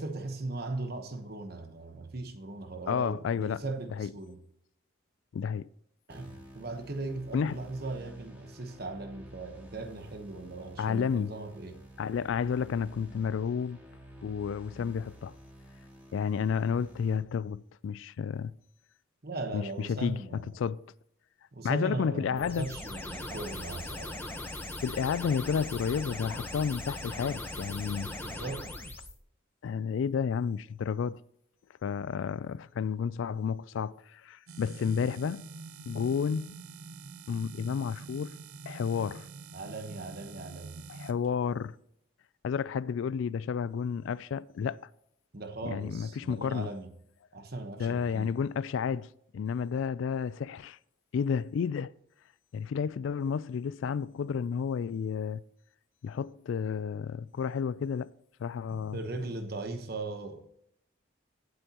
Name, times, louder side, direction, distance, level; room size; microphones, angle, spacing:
voice 1, 0.0-4.4 6.1-11.8 19.2-20.4 21.5-24.3 28.2-28.7 39.5-40.8 45.3-46.9 47.3-48.4 58.7-60.5, right 2 dB, 50° right, 1.1 m, -38 dB
voice 2, 2.9-3.6 4.0-4.1 5.3-5.7 7.3-7.5 10.8-11.3 12.0-13.8 14.2-15.3 16.1-18.5 19.5-20.9 21.6-22.7 24.8-28.2 29.6-31.2 31.8-35.5 35.9-36.6 37.3-38.3 38.7-39.3 40.9-41.8 42.4-44.8 45.6-46.7 47.8-50.8 51.1-51.9 52.5-55.4 56.0-58.1 58.4-59.0, left 6 dB, 70° left, 0.3 m, -31 dB
sound 1, 6.1-17.2, equal, 10° right, 2.3 m, -51 dB
sound 2, 22.3-29.1, left 1 dB, 10° left, 1.0 m, -39 dB
sound 3, 34.5-41.1, right 4 dB, 85° right, 0.7 m, -46 dB
17.0 x 8.0 x 2.9 m
head